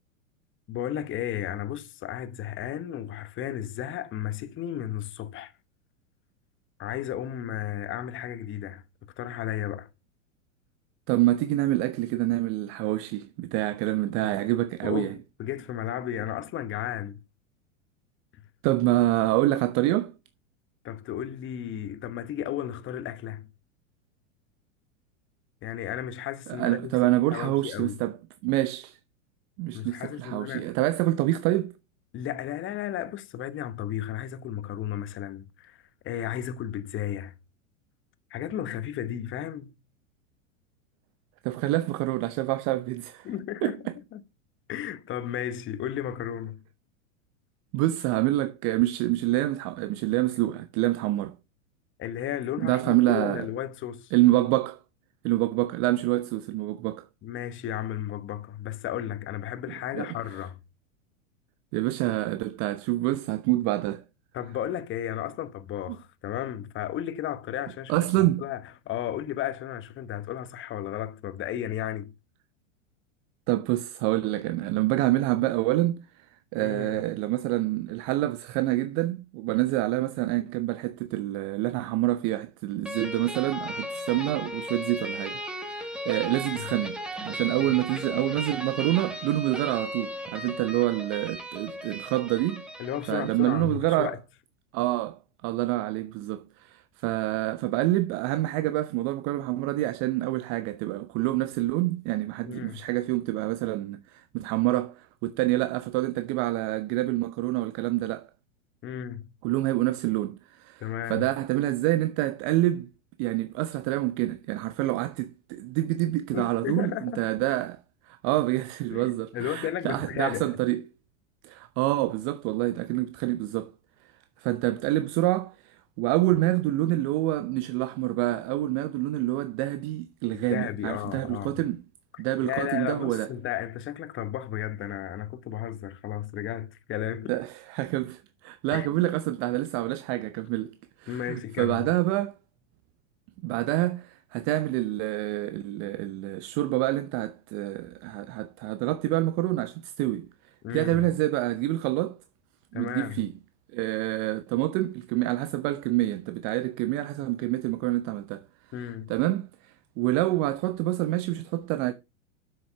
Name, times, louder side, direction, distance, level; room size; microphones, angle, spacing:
voice 1, 0.7-5.5 6.8-8.8 9.2-9.9 14.2-14.3 14.8-17.2 20.8-23.5 25.6-27.0 27.3-28.0 29.7-30.7 32.1-37.3 38.3-39.7 43.2-43.8 44.1-44.2 44.7-46.6 52.0-54.1 57.2-60.6 64.3-72.1 76.6-77.0 86.5-86.7 87.4-87.7 92.8-94.2 102.4-102.9 108.8-109.3 110.8-111.3 116.3-117.2 118.9-120.6 130.3-131.6 132.4-137.4 138.7-138.9 141.1-141.9 150.6-151.1 152.7-153.2 158.7-159.1, left 11 dB, 30° left, 1.1 m, -34 dB
voice 2, 11.1-15.2 18.6-20.1 26.5-28.2 28.4-29.0 29.6-31.7 41.4-43.3 43.6-43.9 47.7-51.4 52.6-53.5 54.1-54.8 55.2-57.1 59.9-60.1 61.7-64.0 65.9-66.0 67.9-68.4 73.5-92.6 93.1-94.1 94.7-108.3 109.4-112.9 113.2-120.8 121.4-123.7 124.4-131.8 132.2-133.3 137.3-140.7 141.0-142.4 143.4-150.3 150.7-152.2 152.7-153.3 153.7-158.4 159.1-161.9, right 16 dB, 40° right, 0.7 m, -27 dB
sound 1, 82.9-93.6, equal, ahead, 1.7 m, -36 dB
7.9 x 6.5 x 5.8 m
hypercardioid pair, 105°, 40 cm